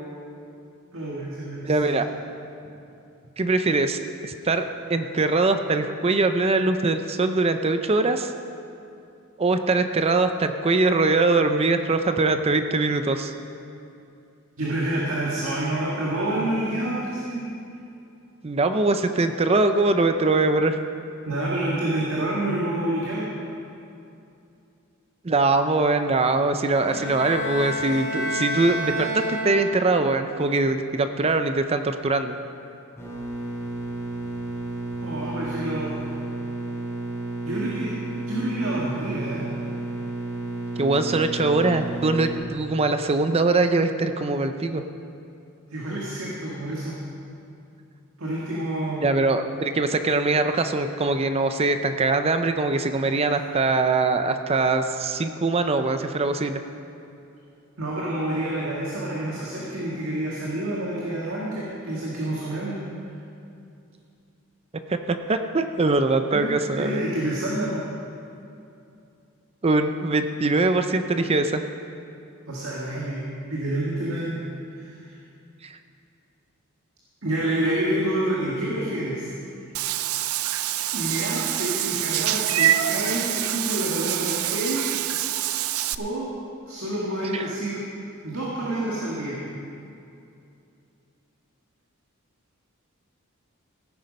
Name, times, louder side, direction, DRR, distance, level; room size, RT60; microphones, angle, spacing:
voice 1, 0.9-1.9 14.6-17.5 21.3-23.2 35.0-35.9 37.4-37.9 38.2-39.5 45.7-47.0 48.2-49.0 57.8-62.7 66.3-67.8 72.5-73.2 73.5-74.4 74.8-75.2 77.2-79.3 80.9-84.8 86.0-86.3 86.7-87.8 88.2-89.4, right 1 dB, 65° right, -5 dB, 1.9 m, -28 dB
voice 2, 1.6-2.0 3.4-8.3 9.4-13.3 18.4-20.8 25.2-32.4 40.8-44.8 49.0-56.6 64.9-67.0 69.6-71.6 87.3-87.4, right 3 dB, 30° right, 8 dB, 0.5 m, -22 dB
Bowed string instrument, 26.9-30.0, equal, 55° left, 2.1 m, -29 dB
sound 1, 33.0-42.3, right 2 dB, 15° left, 3.7 m, -32 dB
Meow / Water / Bathtub (filling or washing), 79.7-85.9, right 12 dB, 85° right, 0.5 m, -26 dB
16.5 x 9.3 x 5.4 m, 2.6 s
head